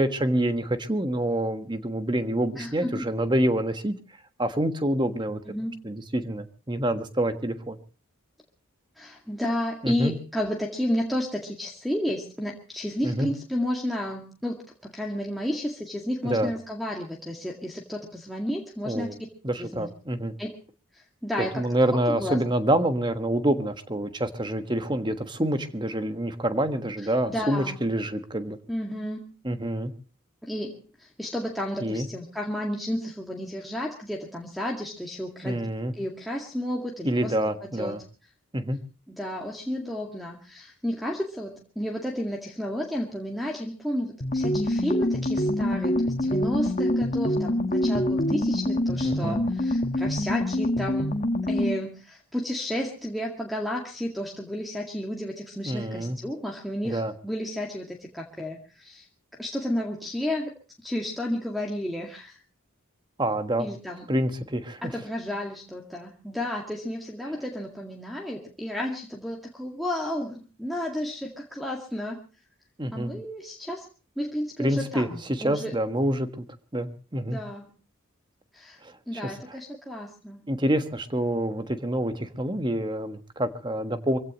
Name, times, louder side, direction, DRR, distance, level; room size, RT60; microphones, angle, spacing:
voice 1, 0.0-3.9 4.4-5.4 5.8-7.8 9.8-10.2 13.0-13.3 16.2-16.5 18.8-19.2 19.4-20.3 21.4-28.6 29.4-29.9 31.8-32.1 35.4-35.9 37.0-38.0 38.5-38.8 49.0-49.4 55.6-56.2 56.8-57.1 63.2-63.7 64.1-64.8 72.8-73.1 74.6-76.4 76.7-77.4 78.8-78.9 79.2-79.6 80.5-84.2, right 1 dB, 20° right, 9 dB, 1.4 m, -27 dB
voice 2, 2.6-3.1 5.5-5.8 9.0-19.1 19.6-19.9 20.4-20.6 20.9-21.7 21.9-22.4 27.3-27.8 28.7-29.3 30.4-35.7 36.0-38.0 39.1-51.2 51.5-59.1 59.4-60.5 60.8-62.4 63.6-64.1 64.8-72.2 72.9-73.9 74.2-75.8 77.3-77.7 78.5-78.8 79.1-80.4, left 1 dB, ahead, 1 dB, 2.1 m, -32 dB
sound 1, 44.2-51.9, left 1 dB, 35° left, 1.3 m, -25 dB
25.0 x 16.5 x 3.0 m, 0.35 s
head